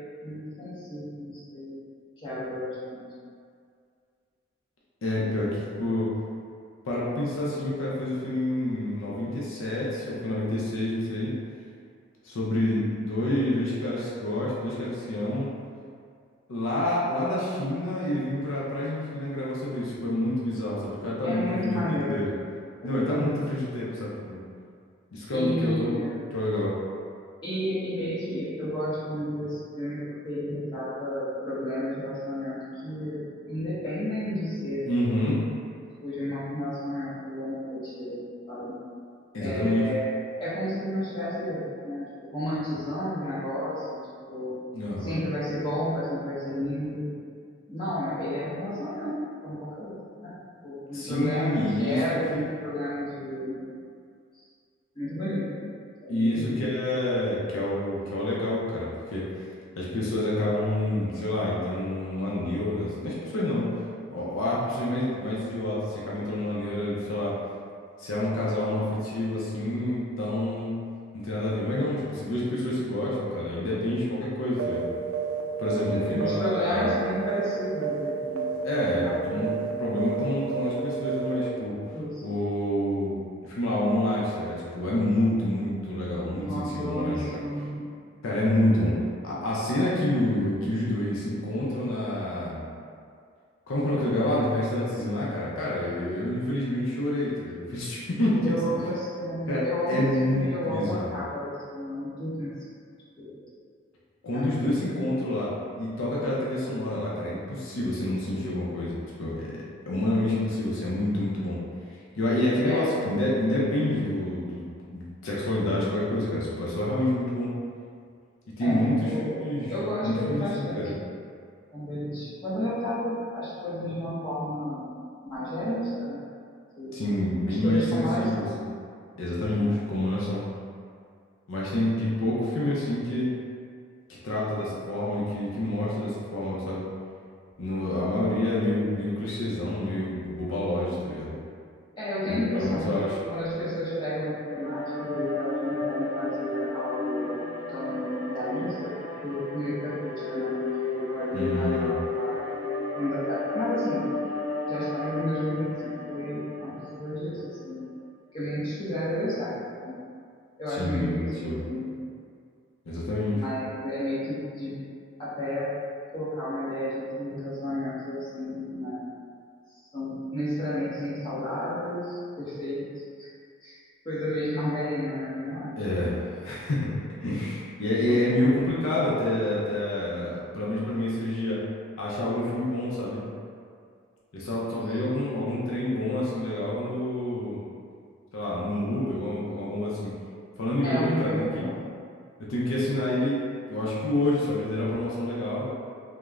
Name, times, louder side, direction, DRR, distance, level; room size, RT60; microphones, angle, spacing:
voice 1, 0.2-1.8 2.2-3.0 21.2-22.3 22.8-23.3 25.3-26.3 27.4-33.2 33.5-34.8 36.0-38.2 38.5-38.8 39.4-40.1 40.4-44.0 44.3-44.6 44.9-47.1 47.7-49.1 49.4-49.9 50.2-50.3 50.6-53.8 54.3-54.4 54.9-55.6 56.0-56.5 75.9-79.4 81.9-82.1 86.4-87.8 98.4-102.5 103.2-103.4 104.3-105.3 112.6-113.0 118.6-119.4 119.7-120.9 121.7-124.9 125.3-126.2 126.8-127.0 127.5-128.5 129.6-129.8 142.0-143.0 143.3-147.3 147.7-150.6 150.9-152.4 152.9-154.1 154.6-157.9 158.3-159.5 159.8-160.0 160.6-161.9 163.3-164.7 165.2-165.7 166.1-169.0 169.9-172.8 173.2-173.3 173.6-173.8 174.0-175.7 178.1-178.5 190.8-191.8, left 1 dB, 25° left, -11 dB, 0.8 m, -32 dB
voice 2, 5.0-6.1 6.8-11.3 12.2-15.5 16.5-22.3 22.8-24.4 25.1-26.0 26.3-26.7 34.9-35.4 39.3-39.8 44.7-45.2 50.9-52.0 52.3-52.4 56.1-59.3 59.8-63.7 64.1-67.4 68.0-70.7 71.1-74.9 75.6-76.9 78.6-81.7 82.2-83.1 83.4-87.4 88.2-88.9 89.2-92.6 93.7-98.4 99.5-101.1 104.2-105.5 105.8-109.5 109.9-111.6 112.1-114.6 114.9-117.5 118.6-119.1 119.4-119.7 120.0-120.9 126.9-128.7 129.2-130.4 131.5-133.3 134.2-136.8 137.6-141.3 142.2-143.2 151.3-152.0 160.7-161.6 162.9-163.4 175.8-176.9 177.2-181.6 182.0-183.2 184.3-187.6 188.3-190.1 190.6-191.7 192.5-193.4 193.7-195.7, left 1 dB, 80° left, -6 dB, 0.5 m, -28 dB
sound 1, 74.6-74.9 75.1-75.4 75.7-77.0 77.3-77.6 77.8-78.1 78.4-78.6 78.9-79.2 79.4-79.7 80.0-80.2 80.5-80.8 81.0-81.3, right 6 dB, 85° right, 0.3 m, -30 dB
sound 2, 144.0-157.4, left 3 dB, 50° left, 1.1 m, -33 dB
3.0 x 2.0 x 2.3 m, 2.2 s
head